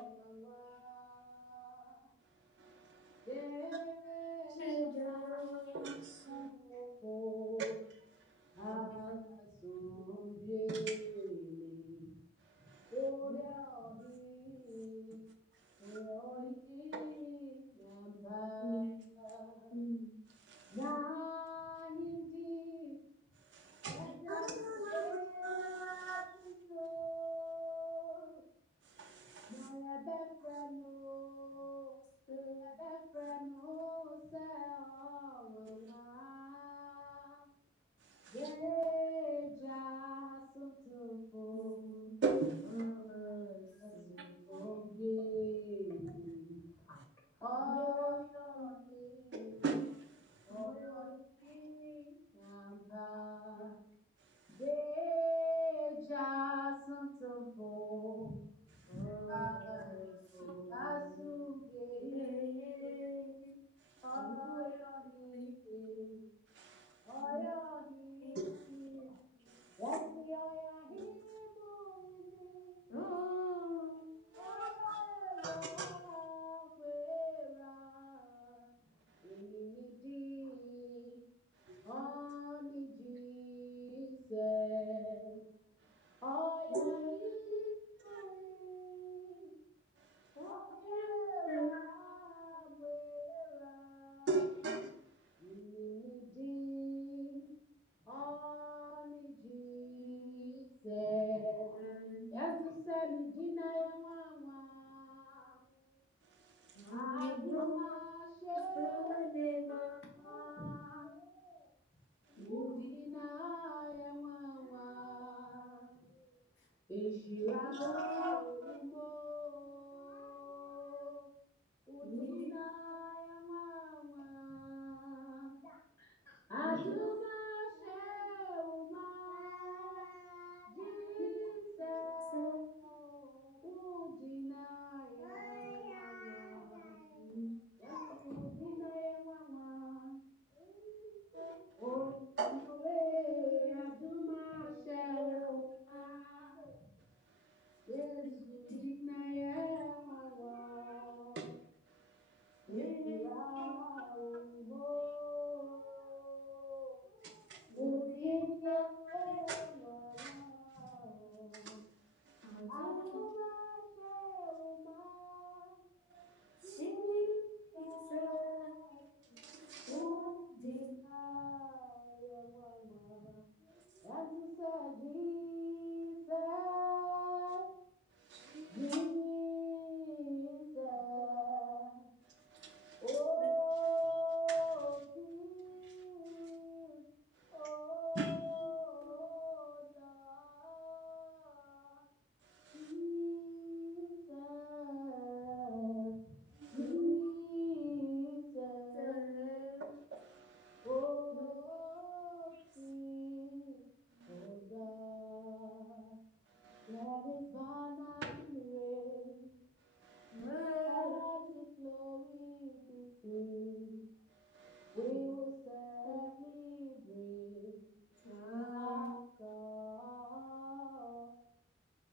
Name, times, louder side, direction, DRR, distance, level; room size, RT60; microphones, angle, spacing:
voice 1, 0.0-2.1 3.2-4.5 5.0-5.2 6.3-7.8 8.6-12.1 12.9-15.3 15.8-18.8 19.2-19.8 20.7-23.0 23.8-24.5 24.9-28.4 29.5-31.9 32.6-37.4 38.3-41.7 43.8-44.0 44.5-47.0 47.4-49.8 50.5-51.1 51.4-53.8 54.5-58.4 58.9-59.9 60.3-62.3 62.8-62.9 64.0-66.3 67.0-69.1 69.8-72.8 74.3-78.7 79.2-81.2 81.8-85.5 86.2-87.7 88.0-89.5 90.5-94.4 95.4-97.5 98.0-101.8 102.3-105.6 106.9-109.8 110.2-111.7 112.3-116.4 116.9-121.3 121.9-132.5 132.8-137.2 137.8-140.2 140.5-142.1 142.4-145.4 145.9-146.8 147.9-151.5 152.7-161.8 162.7-165.8 166.6-167.2 167.7-169.0 169.9-170.2 170.5-177.7 178.7-182.1 183.0-187.0 187.5-192.0 192.7-196.3 196.7-199.2 200.8-203.8 204.3-206.2 206.9-209.6 210.8-214.1 214.9-217.9 218.7-221.3, equal, 15° left, -5 dB, 1.3 m, -43 dB
voice 2, 2.6-3.3 5.7-6.5 10.7-10.8 12.7-12.9 15.8-16.0 20.5-20.7 23.5-24.0 24.3-25.0 25.4-26.3 29.0-29.5 38.2-38.3 42.2-42.9 44.2-44.3 44.5-44.7 47.0-47.1 49.3-49.8 66.6-66.9 68.4-68.7 69.5-69.7 74.3-75.0 75.4-75.9 81.7-81.8 86.7-86.9 88.1-88.2 94.3-94.9 106.8-106.9 107.5-107.6 117.7-118.8 141.3-141.6 142.4-142.5 151.4-151.5 153.6-153.7 157.5-157.6 160.2-160.3 162.3-162.6 166.1-166.3 166.7-166.8 169.4-170.0 178.3-178.8 182.5-183.0 188.2-188.3 192.6-192.9 196.6-196.8 200.1-200.9 204.2-204.5 206.6-207.0 210.0-210.5 214.5-215.0, right 3 dB, 65° right, 3 dB, 0.5 m, -41 dB
voice 3, 4.5-5.8 8.7-9.2 13.3-13.4 16.3-16.5 18.6-19.0 19.7-20.1 24.0-24.4 32.3-32.6 41.5-42.1 42.7-43.7 43.9-44.4 47.7-48.1 48.5-48.7 50.5-51.2 51.4-51.5 53.5-53.7 58.9-60.1 60.4-61.2 62.1-63.6 64.2-64.7 65.3-65.5 67.2-67.4 68.2-68.4 69.8-69.9 70.9-71.0 72.9-74.1 86.7-87.1 87.5-87.7 90.4-91.8 92.1-92.8 100.0-100.5 101.7-102.4 106.8-108.0 108.7-110.1 112.4-112.9 117.6-118.4 122.0-122.5 126.6-127.1 131.2-132.0 132.3-132.6 137.1-137.5 141.8-142.2 145.1-146.1 148.2-148.3 148.7-148.8 152.7-153.3 153.6-153.7 157.7-158.9 159.3-159.4 162.4-163.2 166.8-168.8 169.9-170.4 170.6-170.9 188.6-188.7 189.0-189.2 196.7-197.1 198.9-199.9 201.3-201.6 210.3-211.2 215.1-215.2 216.0-216.2 218.2-219.2, left 1 dB, 65° left, 1 dB, 0.8 m, -42 dB
4.2 x 3.0 x 2.2 m, 0.70 s
head